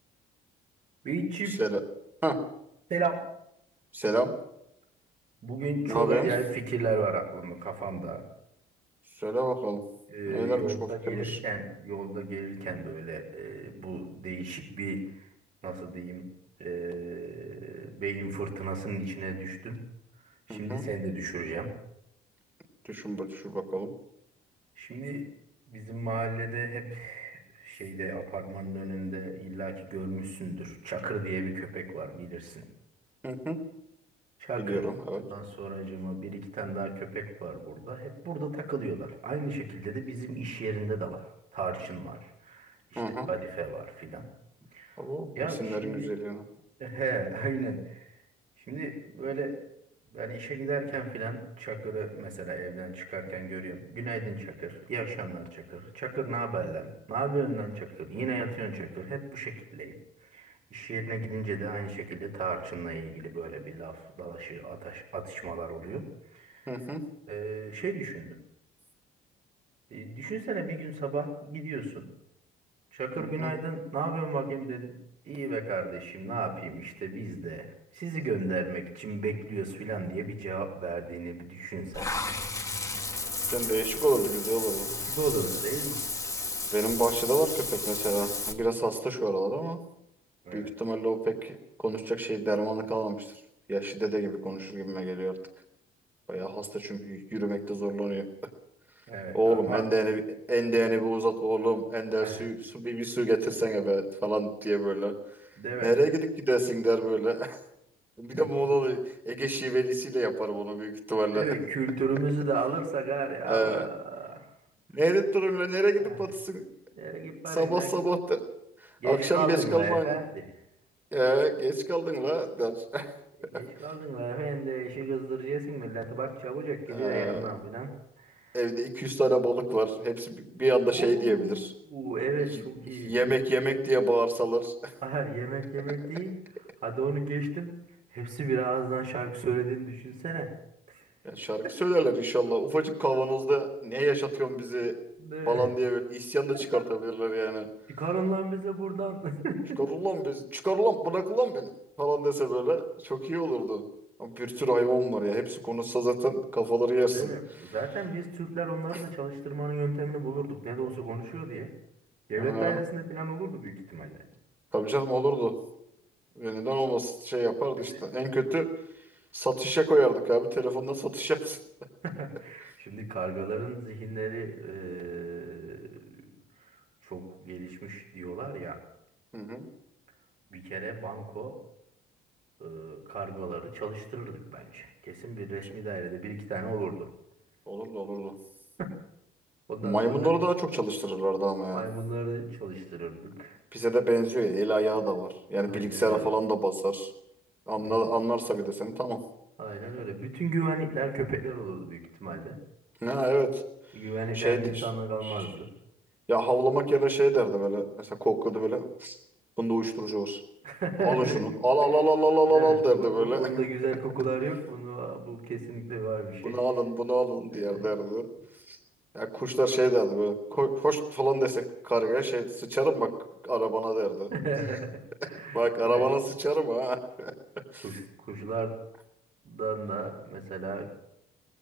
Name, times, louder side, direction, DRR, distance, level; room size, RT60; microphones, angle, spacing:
voice 1, 1.0-1.6 2.9-3.2 5.4-8.2 10.1-15.3 15.6-16.3 16.6-19.8 20.2-21.7 24.8-25.2 25.7-32.6 34.4-34.8 35.2-43.0 43.3-44.3 44.7-45.0 45.4-46.1 46.8-48.1 48.7-49.6 50.1-60.0 60.2-66.0 66.3-66.9 67.3-68.4 69.9-72.1 72.9-74.9 75.2-82.1 84.8-86.0 90.4-90.7 99.1-99.8 102.2-102.4 105.6-105.9 108.3-108.5 111.3-114.5 116.1-116.2 116.9-118.0 119.0-120.4 123.5-127.9 128.2-128.6 130.9-131.6 131.9-133.3 135.0-137.7 138.1-140.5 140.9-141.0 145.2-145.7 146.7-146.8 148.0-149.8 154.5-154.6 157.1-161.7 162.3-164.2 167.8-168.0 172.0-176.3 176.6-178.8 180.5-181.6 182.6-187.1 188.8-188.9 189.7-190.3 191.7-193.6 195.6-196.3 197.8-197.9 199.6-202.6 203.9-205.7 210.6-211.6 212.5-216.6 217.5-217.9 224.3-225.6 225.8-226.0 227.8-228.7 229.4-230.9, right 4 dB, 50° right, 0 dB, 5.8 m, -34 dB
voice 2, 3.9-4.3 5.9-6.3 9.2-9.8 10.3-10.7 11.1-11.4 20.5-20.8 22.8-23.9 33.2-33.6 34.6-35.2 43.0-43.3 45.0-45.3 45.6-46.4 66.7-67.0 73.2-73.5 83.5-84.9 86.7-89.8 90.5-93.4 93.7-95.3 96.3-98.2 99.3-100.2 100.5-105.1 105.8-107.6 108.2-111.5 113.5-113.9 114.9-116.7 117.5-118.4 118.8-120.1 121.1-123.1 126.9-127.4 128.5-131.7 132.5-132.6 133.0-134.9 141.2-144.9 145.5-147.7 149.8-151.7 152.0-153.8 154.2-157.3 162.4-162.8 164.7-165.5 166.4-168.7 169.3-171.6 179.3-179.6 187.7-188.3 189.8-191.8 193.7-197.1 197.7-199.2 203.0-203.6 204.3-204.9 205.2-205.5 206.3-209.2 209.6-210.4 211.0-213.5 216.4-218.3 218.7-218.8 219.1-223.1 223.4-224.3 225.5-227.3 227.7-227.9, right 2 dB, 10° right, 4 dB, 3.9 m, -27 dB
Water / Bathtub (filling or washing), 81.9-88.5, left 3 dB, 20° left, 2.9 m, -33 dB
19.5 x 17.0 x 7.8 m, 0.77 s
cardioid pair, 110°, 17 cm